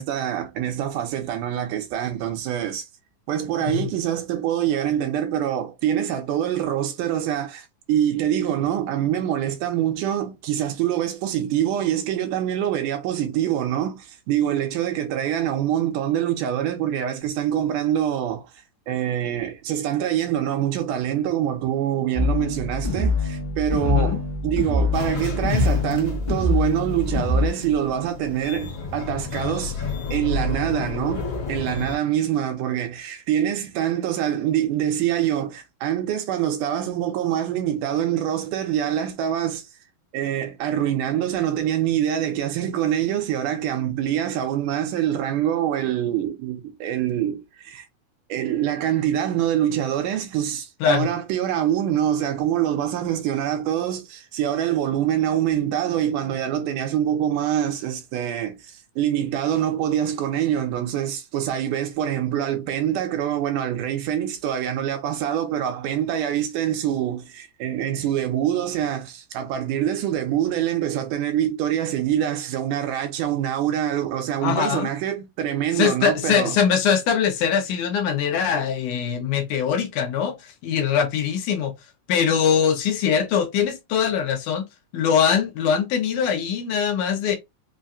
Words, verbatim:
esta, en esta faceta, ¿no? En la que está. Entonces, pues por ahí Ujú. quizás te puedo llegar a entender, pero tienes a todo el roster, o sea, y te digo, ¿no? A mí me molesta mucho, quizás tú lo ves positivo y es que yo también lo vería positivo, ¿no? Digo, el hecho de que traigan a un montón de luchadores, porque ya ves que están comprando, eh, se están trayendo, ¿no? Mucho talento, como tú bien lo mencionaste, pero... Ujú. Digo, ¿para qué traes a tantos buenos luchadores si los vas a tener atascados en la nada, ¿no? En la nada misma, porque tienes tantos, o sea, di- decía yo, antes cuando estabas un poco más limitado en roster, ya la estabas eh, arruinando, o sea, no tenías ni idea de qué hacer con ellos y ahora que amplías aún más el rango o el, el, el- la cantidad, ¿no? De luchadores, pues Claro. ahora peor aún, ¿no? O sea, ¿cómo los vas a gestionar a todos si ahora el volumen ha aumentado y cuando ya lo tenías un poco más, este, limitado, no podías con ello? Entonces, pues ahí ves, por ejemplo, al Penta, creo, bueno, al Rey Fénix todavía no le ha pasado, pero a Penta ya viste en su, en, en su debut, o sea, a partir de su debut, él empezó a tener victorias seguidas, o sea, una racha, un aura, algo- o sea, un Ajá. personaje Se, tremendo, esta- ¿no? se, se Pero... empezó a establecer así de una manera eh, meteórica, ¿no? Y rapidísimo. Pero sí es cierto, tienes toda la razón. Lo han, lo han tenido ahí nada más de.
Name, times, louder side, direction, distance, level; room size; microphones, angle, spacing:
voice 1, 0.0-2.9 3.3-18.5 18.9-29.8 30.1-39.7 40.1-47.9 48.3-76.6, right 10 dB, 80° right, 2.2 m, -25 dB
sound 1, 22.1-27.5, left 2 dB, 15° left, 0.7 m, -24 dB
voice 2, 23.8-24.2 50.8-51.1 74.4-74.9 75.7-81.7 82.1-84.6 84.9-87.4, left 7 dB, 75° left, 2.1 m, -22 dB
sound 2, 24.9-32.0, left 4 dB, 55° left, 1.6 m, -30 dB
5.5 x 2.2 x 2.5 m
omnidirectional pair, 3.9 m